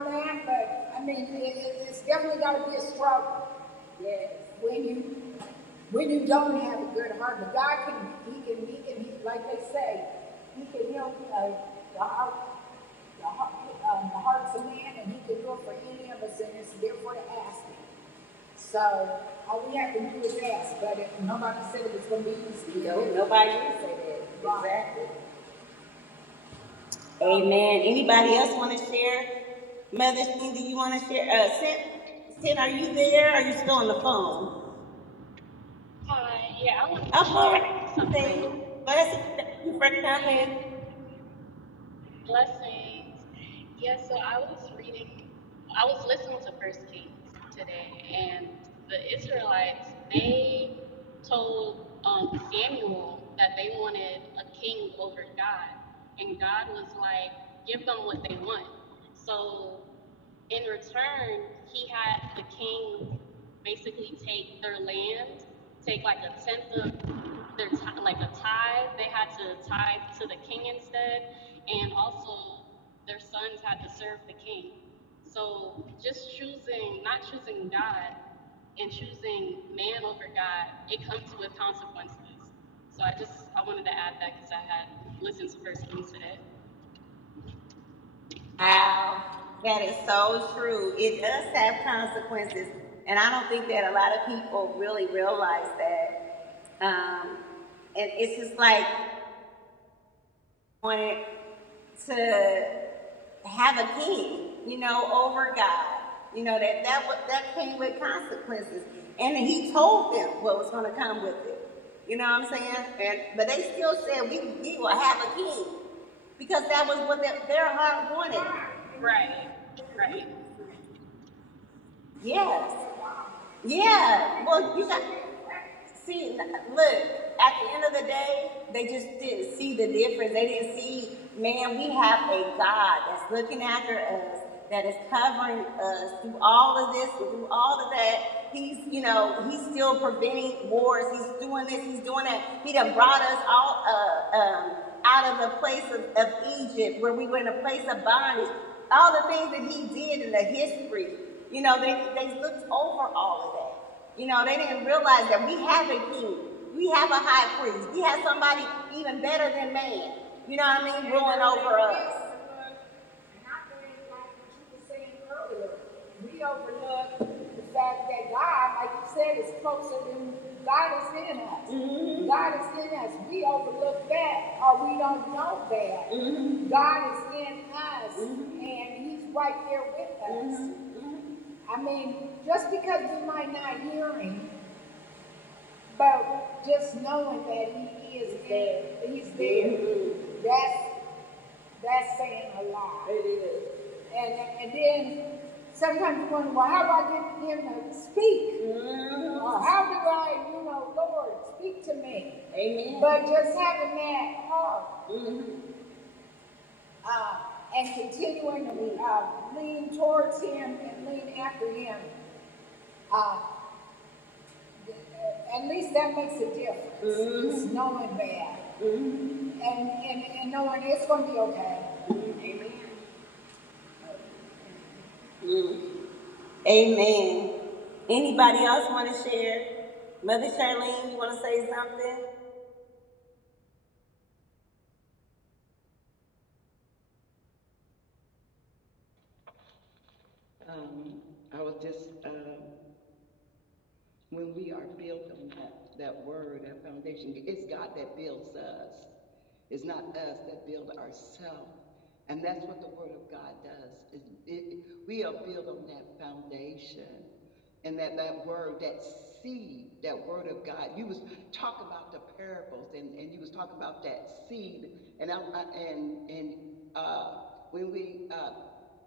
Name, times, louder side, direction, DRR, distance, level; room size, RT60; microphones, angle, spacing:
voice 1, 0.0-29.3 29.9-31.8 32.4-34.5 37.1-37.6 38.1-38.4 38.9-39.2 39.6-40.5 88.6-89.2 89.6-92.7 93.1-96.1 96.8-97.4 97.9-98.9 100.8-101.2 102.1-102.7 103.4-106.0 106.3-111.6 112.1-115.7 116.4-119.1 119.8-120.0 120.6-120.8 122.1-125.8 126.1-127.0 127.4-134.4 134.7-138.2 138.5-144.8 145.0-148.5 148.9-151.1 151.5-153.8 154.2-160.2 160.4-162.8 163.3-165.8 166.2-181.3 181.6-205.7 207.0-213.5 214.0-229.7 230.2-232.2, equal, 10° right, 3 dB, 2.4 m, -27 dB
voice 2, 34.6-37.7 38.0-38.9 40.1-57.3 57.6-58.7 59.0-60.0 60.5-72.6 73.1-74.7 75.3-78.1 78.8-88.6 89.5-89.6 90.9-91.0 92.4-93.0 118.8-122.3, right 5 dB, 80° right, 12 dB, 0.7 m, -32 dB
voice 3, 240.6-241.2 241.5-242.0 242.2-242.7 244.3-248.9 249.7-251.7 252.3-254.6 255.1-257.3 257.8-259.1 259.4-264.2 264.5-264.9 265.2-266.5 266.9-267.4 267.7-268.5, right 1 dB, 55° right, 5 dB, 2.0 m, -39 dB
30.0 x 17.5 x 6.4 m, 2.1 s
head